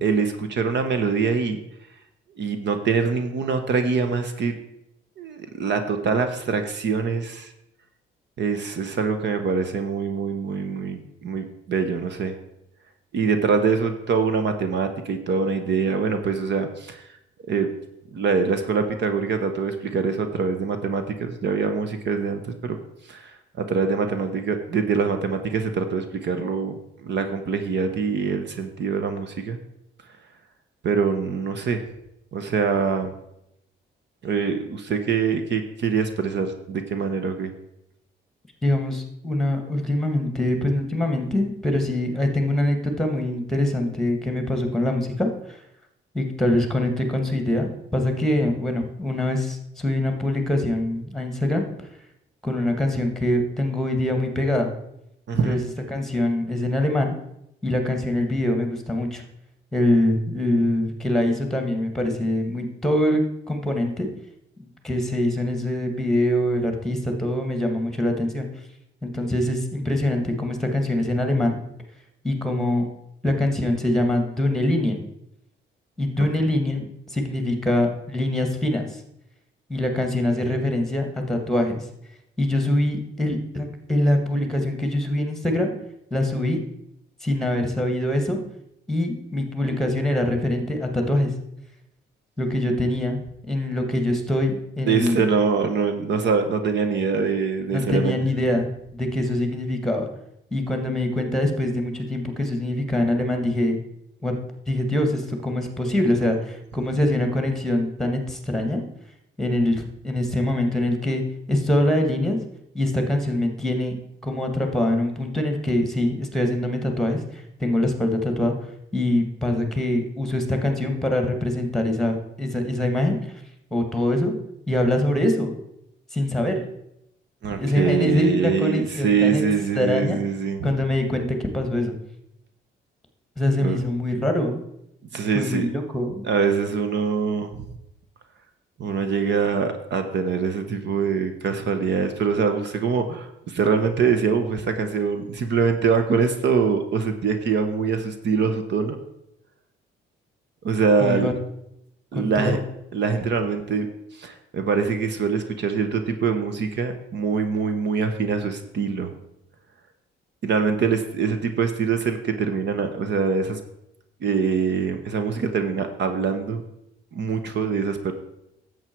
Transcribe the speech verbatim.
el escuchar una melodía y, y no tener ninguna otra guía más que la total abstracción es, es, es algo que me parece muy, muy, muy, muy, muy bello, no sé. Y detrás de eso toda una matemática y toda una idea, bueno, pues o sea, eh, la, la escuela pitagórica trató de explicar eso a través de matemáticas, ya había música desde antes, pero a través de matemáticas, desde las matemáticas se trató de explicarlo, la complejidad y el sentido de la música, pero no sé, o sea, eh, ¿usted qué, qué quería expresar? ¿De qué manera o qué? Digamos, una últimamente, pues no últimamente, pero sí, ahí tengo una anécdota muy interesante que me pasó con la música y tal vez conecte con su idea. Pasa que, bueno, una vez subí una publicación a Instagram con una canción que tengo hoy día muy pegada. Ujú. Entonces esta canción es en alemán y la canción, el video me gusta mucho. El, el que la hizo también me parece muy, todo el componente que se hizo en ese video, el artista, todo me llama mucho la atención. Entonces es impresionante cómo esta canción es en alemán y cómo la canción se llama Dünne Linien. Y Ok. Dünne Linien significa líneas finas y la canción hace referencia a tatuajes. Y yo subí, el, la, en la publicación que yo subí en Instagram, la subí sin haber sabido eso y mi publicación era referente a tatuajes, lo que yo tenía, en lo que yo estoy, Dice, en, no, no, no, sab- no tenía ni idea de, de no ese tenía ni elemento. idea de qué eso significaba. Y cuando me di cuenta después de mucho tiempo que eso significaba en alemán, dije, what? Dije, Dios, ¿esto cómo es posible? O sea, ¿cómo se hace una conexión tan extraña en el, en este momento en el que esto habla de líneas y esta canción me tiene como atrapado en un punto en el que sí, estoy haciéndome tatuajes, tengo la espalda tatuada y pasa que uso esta canción para representar esa, esa, esa imagen o todo eso y habla sobre eso sin saber. Ok, Esa imagen es de la sí, conexión sí, tan sí, sí, sí, extraña sí. cuando me di cuenta que pasó eso. O sea, se me hizo muy raro. Sí, Fue muy sí. loco. A veces uno, uno llega a tener ese tipo de casualidades, pero o sea, usted como, usted realmente decía, uff, esta canción simplemente va con esto, o, o sentía que iba muy a su estilo, a su tono. O sea, Como iba con la, todo. la gente realmente me parece que suele escuchar cierto tipo de música muy, muy, muy afín a su estilo. Finalmente el est- ese tipo de estilo es el que termina, o sea, esas, eh, esa música termina hablando mucho de esas personas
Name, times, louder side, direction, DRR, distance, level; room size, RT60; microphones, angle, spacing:
voice 1, 0.0-1.6 2.4-4.5 5.2-7.5 8.4-12.4 13.1-17.0 17.5-17.7 18.1-22.8 23.1-26.7 27.0-29.6 30.8-31.8 32.3-33.1 34.2-37.5 55.3-55.6 76.2-76.3 94.9-98.1 127.4-130.7 133.6-133.8 135.1-135.7 136.2-137.7 138.8-149.0 150.6-151.3 152.1-152.6 152.9-153.9 154.1-159.1 160.4-163.6 164.2-166.6 167.1-168.1, right 5 dB, 60° right, 8 dB, 1.1 m, -24 dB
voice 2, 38.6-45.6 46.1-51.6 52.4-54.7 55.5-55.6 55.9-57.2 57.6-59.2 59.7-63.2 63.5-64.1 64.6-68.5 69.0-71.6 72.2-72.9 73.2-75.0 76.0-78.9 79.7-81.9 82.4-85.7 86.1-86.6 87.2-88.4 88.9-91.3 92.4-95.2 97.7-100.1 100.5-103.8 104.2-104.3 104.7-108.8 109.4-111.2 111.5-112.4 112.7-114.0 114.2-118.5 118.9-123.2 123.7-124.4 124.7-125.5 126.1-126.6 127.6-129.4 129.8-130.2 130.6-132.0 133.4-134.6 135.3-136.3 151.0-151.3 152.1-152.6, left 1 dB, ahead, 4 dB, 1.9 m, -24 dB
10.5 x 7.7 x 4.6 m, 0.81 s
cardioid pair, 90°, 20 cm